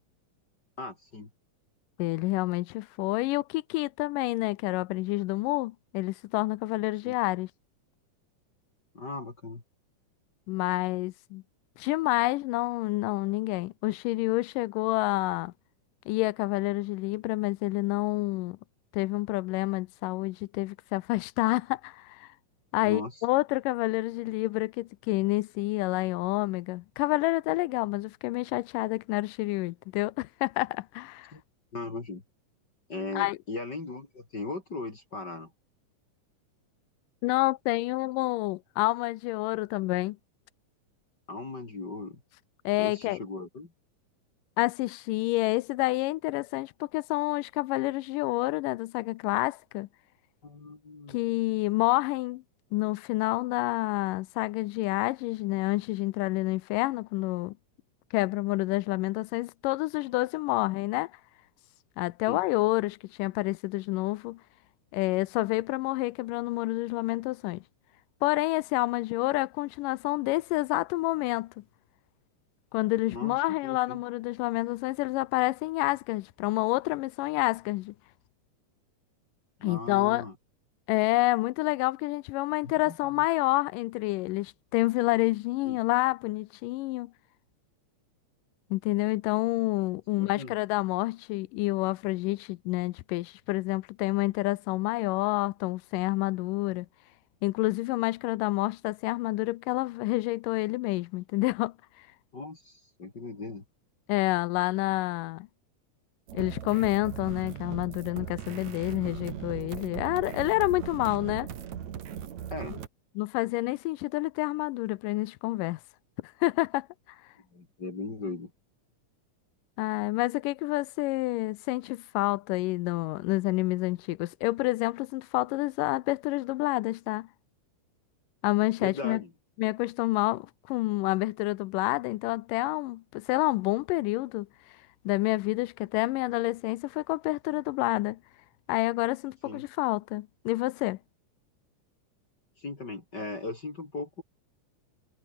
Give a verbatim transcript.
Ah, sim. Ele realmente foi. E o Kiki também, né? Que era o aprendiz do Mu. Ele se torna Cavaleiro de Ares. Ah, bacana. Mas demais, não, não, ninguém. O Shiryu chegou a ir a Cavaleiro de Libra, mas ele não teve um problema de saúde e teve que se afastar. Aí, Nossa. outro Cavaleiro de Libra que, que inicia lá em Ômega. Cavaleiro é até legal, mas eu fiquei meio chateada que não era o Shiryu, entendeu? Ah, imagina. É, Ai, e além do outro, tem outro ou eles pararam? não, tem um Alma de Ouro também. Alma de Ouro. É, que Esse é- chegou a ver? assistia. Esse daí é interessante porque são os Cavaleiros de Ouro, né, da saga clássica, Ah, que morrem no final da saga de Hades, né, antes de entrar ali no inferno, quando quebra o Muro das Lamentações, e todos os doze morrem, né? Até o sim. Aioros, que tinha aparecido de novo, é, só veio pra morrer quebrando o Muro das Lamentações. Porém, esse Alma de Ouro é a continuação desse exato momento. Quando eles Nossa, que morrem lá no interessante. Muro das Lamentações, eles aparecem em Asgard, para uma outra missão em Asgard. Então, Ah, é muito legal porque a gente vê uma interação maior entre eles. Tem um vilarejinho lá, bonitinho, entendeu? Então, o bacana. Máscara da Morte e o Afrodite, né, de peixes, por exemplo, tem uma interação maior, estão sem armadura. Inclusive, a Máscara da Morte está sem armadura porque ela rejeitou ele mesmo, entendeu? Nossa, que doideira. É, lá na. Eles comentam, né, que a armadura não quer saber dele, rejeitou ele. Era- ele era muito mal, né? Era. Não fazia nem sentido ele ter armadura pra início de conversa. Ele é bem doido. Ai, mas o que que você sente falta aí no- nos animes antigos? Eu, por exemplo, sinto falta das aberturas dubladas, tá? A Manchete me, Verdade. me acostumou com a abertura dublada, então até um, sei lá, um bom período da minha vida, acho que até a minha adolescência foi com a abertura dublada. Aí agora eu sinto um pouco de Sim. falta. E você? Sim, também. É, eu sinto um pouco.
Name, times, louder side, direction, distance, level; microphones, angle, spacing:
voice 1, 0.8-1.3 7.0-7.1 8.9-9.6 22.8-23.2 31.3-31.4 31.7-32.2 32.9-35.5 41.3-42.2 42.8-43.7 50.4-51.2 62.3-62.4 73.1-74.0 79.6-80.3 82.6-83.2 85.6-85.8 90.1-90.5 102.3-103.6 112.5-112.8 117.5-118.5 128.8-129.3 139.4-139.6 142.6-144.2, left 3 dB, 30° left, 3.5 m, -38 dB
voice 2, 2.0-7.5 10.5-11.4 11.8-15.5 16.1-18.6 18.9-22.3 22.7-31.3 33.2-33.4 37.2-40.2 42.7-43.2 44.6-49.9 51.1-52.4 52.7-57.5 58.1-61.1 62.0-64.4 64.9-67.6 68.2-71.6 72.7-77.9 79.6-80.3 80.9-87.1 88.7-96.9 97.4-101.7 104.1-105.5 106.3-111.5 112.7-112.8 113.2-115.8 116.2-116.9 119.8-127.3 128.4-129.2 129.6-134.5 135.1-138.2 138.7-141.0, left 20 dB, 90° left, 2.3 m, -28 dB
sound 1, 106.3-112.9, right 9 dB, 65° right, 3.1 m, -39 dB
omnidirectional pair, 3.7 m